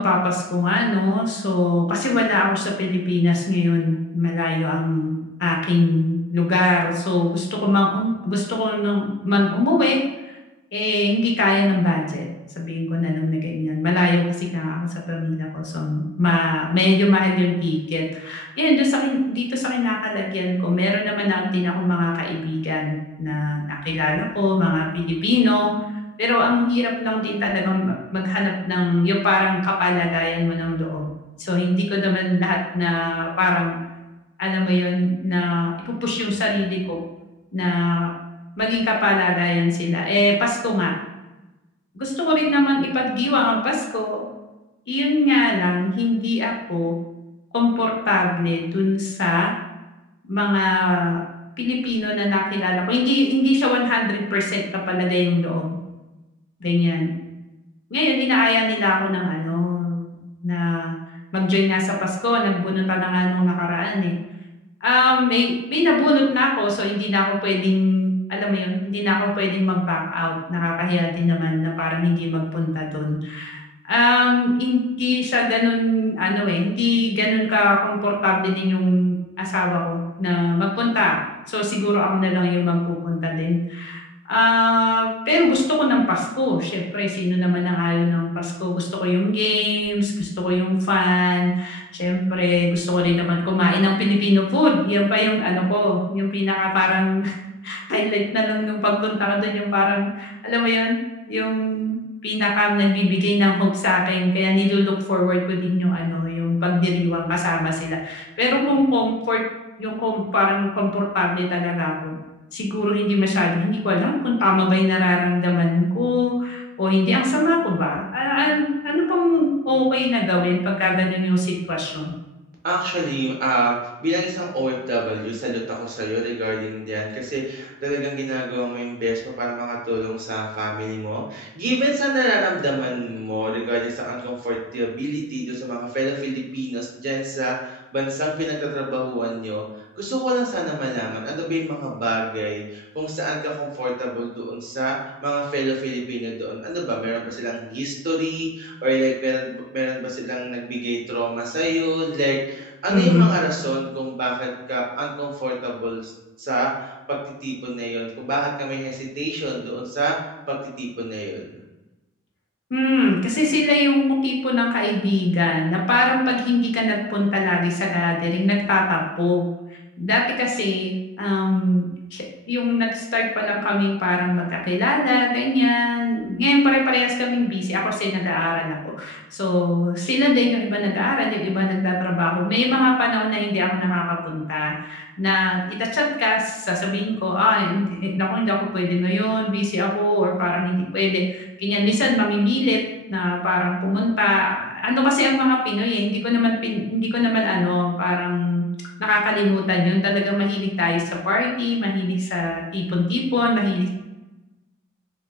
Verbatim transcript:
Papaskuhan 'no. So, kasi wala ako sa Pilipinas ngayon, malayo ang aking lugar. So, gusto ko mang gusto ko ng man umuwi, eh, hindi kaya ng budget. Sabihin ko na lang na ganyan. Malayo kasi nga ako sa pamilya ko, so ma medyo mahal yung ticket. Yun, dun sa kin dito sa kinakalagyan ko, meron naman na din akong mga kaibigan na nakilala ko, mga Pilipino. Pero ang hirap lang din talagang ma maghanap ng yung parang kapalagayan mo ng loob. So, hindi ko naman lahat na parang, alam mo yun, na ipu-push yung sarili ko na maging kapalagayan sila. Eh, Pasko nga, gusto ko rin naman ipagdiwang ang Pasko. Iyon nga lang, hindi ako komportable dun sa mga Pilipino na nakilala ko. Hindi hindi siya one hundred percent kapalagay yung loob, ganyan. Ngayon inaaya nila ako ng ano, na mag-join nga sa Pasko, nagbunutan na nga nung nakaraan, eh. Um, may may nabunot na ako, so hindi na ako puwedeng, alam mo yun, hindi na ako puwedeng mag-back out. Nakakahiya din naman na parang hindi magpunta dun. Um, hindi siya gano'n ano, eh, hindi gano'n kakomportable din yung asawa ko na magpunta. So, siguro ako na lang yung magpupunta din. Ah, pero gusto ko ng Pasko, siyempre sino naman ang ayaw ng Pasko. Gusto ko yung games, gusto ko yung fun, siyempre gusto ko rin naman kumain ng Filipino food. Yan pa yung ano ko, yung pinaka parang highlight na lang nung pagpunta ko dun, yung parang, alam mo yun, yung pinaka nagbibigay ng hope sa'kin. Kaya nilu-look forward ko din yung ano, yung pagdiriwang kasama sila. Pero kung comfort, yung kung parang komportable talaga ako, siguro hindi masyado, hindi ko alam kung tama ba yung nararamdaman ko o hindi. Ang sama ko ba? Ah, an ano bang okey na gawin pagka gano'n yung sitwasyon? Actually, ah, bilang isang O F W, salute ako sa'yo regarding diyan kasi talagang ginagawa mo yung best mo para makatulong sa family mo. Given sa nararamdaman mo regarding sa uncomfortability do sa mga fellow Filipinos diyan sa bansang pinagtatrabahuan niyo, gusto ko lang sana malaman ano ba yung mga bagay kung saan ka comfortable doon sa mga fellow Filipino doon? Ano ba, meron ba silang history or like meron meron ba silang nagbigay trauma sa'yo? Like ano yung mga Mm. rason kung bakit ka uncomfortable s sa pagtitipon na yun? Kung bakit ka may hesitation doon sa pagtitipon na yun? Hmm, kasi sila yung tipo ng kaibigan na parang 'pag hindi ka nagpunta lagi sa gathering, nagtatampo. Dati kasi, um, siya yung nag-start pa lang kaming parang magkakilala, ganyan. Ngayon pare-parehas kaming busy, ako kasi nag-aaral ako. So, sila din yung iba nag-aaral, yung iba nagtatrabaho. May mga panahon na hindi ako nakakapunta, na ita-chat ka, sasabihin ko, "Ay, hindi naku, hindi ako puwede ngayon, busy ako," or parang hindi puwede. Ganyan, minsan mamimilit na parang pumunta. Ano kasi ang mga Pinoy, eh, hindi ko naman pin hindi ko naman ano, parang nakakalimutan yun. Talagang mahilig tayo sa party, mahilig sa tipon-tipon, mahilig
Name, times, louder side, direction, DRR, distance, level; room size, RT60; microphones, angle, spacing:
voice 1, 0.0-10.0 10.3-10.4 10.7-12.2 12.6-25.7 26.2-31.1 31.4-33.8 34.4-37.0 37.5-38.1 38.6-40.9 41.9-44.2 44.9-46.9 47.5-49.5 50.3-51.2 51.6-55.8 56.6-57.1 57.9-60.0 60.4-61.0 61.3-64.1 64.8-81.2 81.5-97.3 97.6-101.0 101.3-109.4 109.8-112.2 112.5-122.1 152.9-153.3 162.7-169.5 170.0-192.8 193.1-198.7 199.0-203.9, left 2 dB, 55° left, 0 dB, 0.5 m, -21 dB
voice 2, 122.6-156.1 156.4-160.2 160.5-161.5, right 1 dB, 45° right, -2 dB, 0.6 m, -26 dB
3.0 x 2.1 x 2.3 m, 1.0 s
head